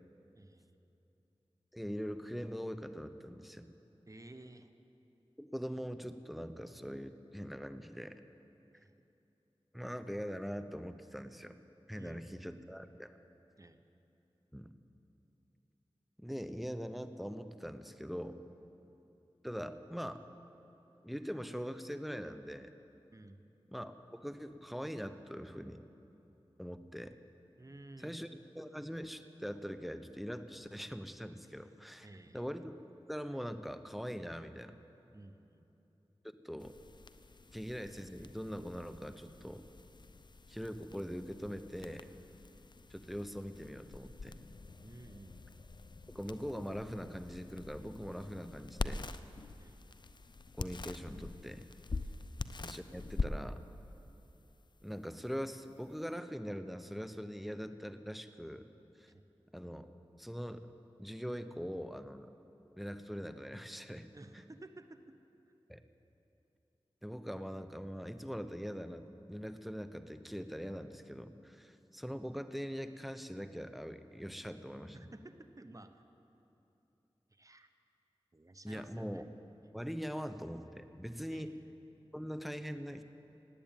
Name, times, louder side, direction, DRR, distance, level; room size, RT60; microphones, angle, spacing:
voice 1, 0.3-0.8 4.1-4.7 8.7-8.9 12.0-12.5 13.6-13.8 23.1-23.4 27.6-28.2 32.0-32.5 35.1-35.6 44.8-45.7 49.6-49.8 52.0-52.2 59.1-59.2 64.1-65.2 74.9-76.0 77.3-77.7 78.3-79.3 81.3-81.6, right 2 dB, 35° right, 9 dB, 1.0 m, -54 dB
voice 2, 1.7-3.7 5.4-8.2 9.7-11.6 11.9-13.1 14.5-14.7 16.2-18.4 19.4-20.2 21.0-22.7 23.7-25.9 26.6-27.2 28.0-28.3 28.5-32.1 32.3-32.7 33.1-34.7 36.4-36.7 37.5-39.6 40.5-42.1 42.9-44.4 46.1-49.0 50.6-51.6 52.6-53.6 54.8-58.7 59.0-59.1 59.5-59.9 60.2-60.6 61.0-62.3 62.8-64.1 65.7-65.8 67.0-75.1 78.6-79.2 79.7-81.6 82.1-83.0, equal, ahead, 10 dB, 0.9 m, -42 dB
sound 1, 36.6-56.2, left 3 dB, 50° left, 0.6 m, -45 dB
18.0 x 8.7 x 8.9 m, 2.9 s
cardioid pair, 45°, 10 cm